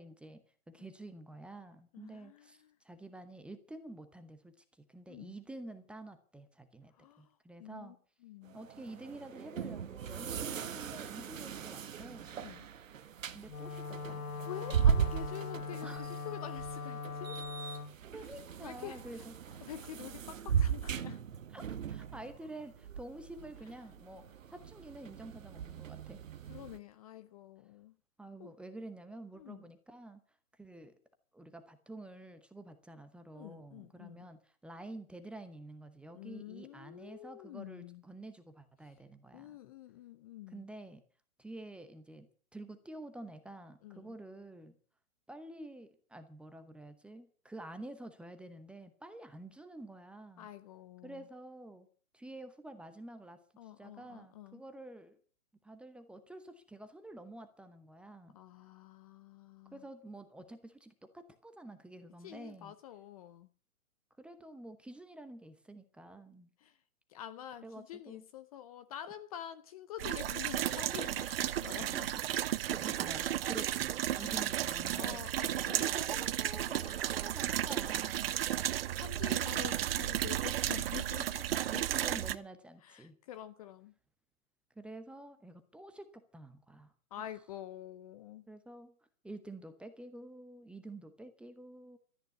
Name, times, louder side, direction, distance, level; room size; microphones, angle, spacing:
voice 1, 0.0-8.0 8.5-12.3 13.3-14.5 15.8-16.1 18.1-19.3 21.5-26.2 28.2-30.2 30.6-31.0 31.3-39.6 40.5-41.0 41.4-44.7 45.3-50.5 51.0-51.9 52.1-55.2 55.6-58.4 59.7-62.8 64.2-66.5 67.6-68.2 71.4-71.5 71.9-72.0 72.7-78.4 80.6-80.8 81.5-83.1 84.7-86.9 88.5-88.9 89.2-92.0, right 1 dB, 5° right, 0.9 m, -49 dB
voice 2, 1.9-2.8 5.1-5.4 6.9-8.0 8.2-8.6 10.5-10.7 12.3-12.7 14.5-17.4 18.2-18.3 18.6-19.3 19.6-21.2 26.5-27.9 28.4-28.5 29.4-29.7 33.3-34.3 36.1-38.0 39.3-40.7 43.8-44.1 50.4-51.3 53.6-54.6 58.3-59.9 62.2-63.5 66.6-66.8 67.1-72.1 74.2-74.4 74.9-76.0 76.8-77.0 78.5-81.5 82.8-83.9 87.1-88.5, left 12 dB, 25° left, 0.7 m, -48 dB
sound 1, 8.5-26.8, right 7 dB, 65° right, 1.4 m, -37 dB
Wind instrument woodwind instrument, 13.5-18.0, left 4 dB, 80° left, 1.6 m, -41 dB
sound 2, 70.0-82.4, right 12 dB, 45° right, 0.8 m, -34 dB
13.5 x 9.2 x 9.2 m
hypercardioid pair, 130°, 43 cm